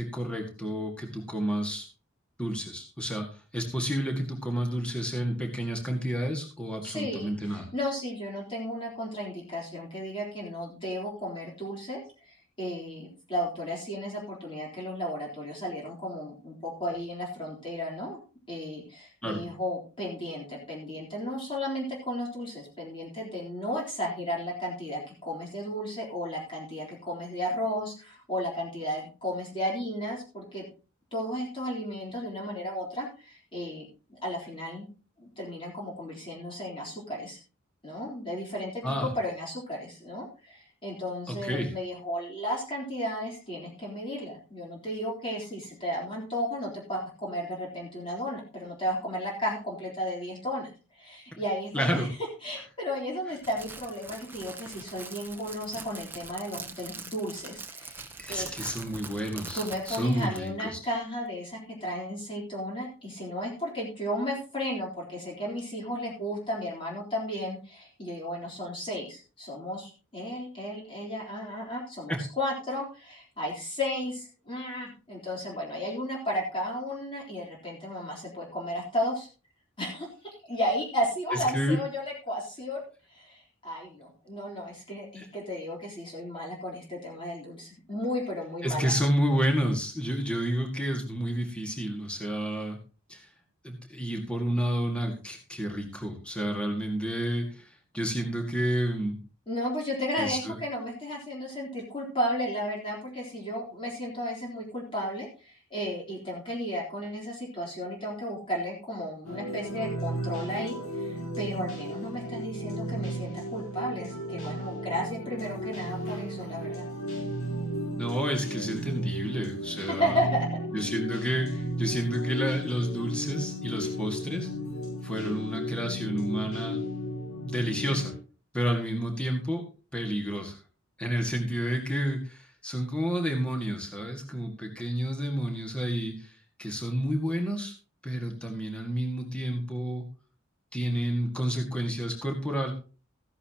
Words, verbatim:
correcto que tú comas dulces? O sea, ¿es posible que tú comas dulces en pequeñas cantidades o Sí, absolutamente nada? no, sí, yo no tengo una contraindicación que diga que no debo comer dulces. Eh, la doctora sí en esa oportunidad que los laboratorios salieron como un poco ahí en la frontera, ¿no? Eh, me Claro, dijo pendiente, pendiente no solamente con los dulces, pendiente de no exagerar la cantidad que comes de dulce o la cantidad que comes de arroz o la cantidad que comes de harinas, porque todos estos alimentos de una manera u otra, eh, a la final terminan como convirtiéndose en azúcares, ¿no? De diferente tipo, ah, pero en azúcares, ¿no? ok, Entonces me dijo, las cantidades tienes que medirlas. Yo no te digo que si se te da un antojo no te puedas comer de repente una dona, pero no te vas a comer la caja completa de diez donas. Y ahí es donde, claro, pero ahí es donde está mi problema, que te digo que si soy bien golosa con el tema de los, de los dulces. es Eh, que son muy Tú buenos, me son pones muy a mí una ricos. caja de esas que traen aceituna y si no es porque yo me freno, porque sé que a mis hijos les gusta, a mi hermano también, y yo digo, bueno, son seis, somos él, él, ella, ah, ah, ah, somos cuatro, hay seis, mm, entonces, bueno, ahí hay una para cada una y de repente mamá se puede comer hasta dos. Y ahí así Es que balanceo yo la ecuación. Ay, no, no, no, es que, es que te digo que sí, soy mala con este tema del dulce, muy, pero muy es que mala. son muy buenos. Yo, yo digo que es muy difícil, o sea, ir por una dona, qué, qué rico. O sea, realmente yo siento que mm, No, pues yo te es, agradezco que no me estés haciendo sentir culpable, la verdad, porque si yo me siento a veces muy culpable eh, y tengo que lidiar con esa situación y tengo que buscarle como una especie de control ahí, pero al menos no me estás diciendo que me sienta culpable, así que bueno, gracias primero que nada por eso, la verdad. no, es que es entendible. O sea, yo siento que, yo siento que la- los dulces y los postres fueron una creación humana deliciosa, pero al mismo tiempo peligrosa, en el sentido de que son como demonios, ¿sabes? Como pequeños demonios ahí que son muy buenos, pero también al mismo tiempo tienen consecuencias corporal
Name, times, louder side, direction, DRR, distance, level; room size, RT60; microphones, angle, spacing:
voice 1, 0.0-1.9 2.4-3.3 3.5-7.7 19.2-19.4 38.8-39.1 41.3-41.7 51.7-52.1 58.2-60.8 72.1-72.2 81.5-81.8 85.2-85.3 88.6-92.8 93.1-93.3 93.6-99.2 100.2-100.6 118.0-120.2 120.7-124.5 125.0-126.8 127.4-128.1 128.5-129.6 129.9-130.6 131.0-136.3 136.6-137.7 138.0-140.0 140.7-142.7, equal, 5° left, 2 dB, 1.9 m, -30 dB
voice 2, 6.8-18.2 18.5-30.6 31.1-34.9 35.2-37.4 37.8-52.1 52.4-58.5 59.5-79.3 79.8-82.8 83.1-89.0 99.5-116.9 119.8-120.6, equal, 25° left, -3 dB, 3.7 m, -34 dB
Crackle, 53.3-60.5, right 3 dB, 10° right, 0.9 m, -43 dB
sound 1, 109.2-128.1, equal, 90° left, 6.9 m, -34 dB
15.0 x 10.5 x 3.0 m, 0.35 s
head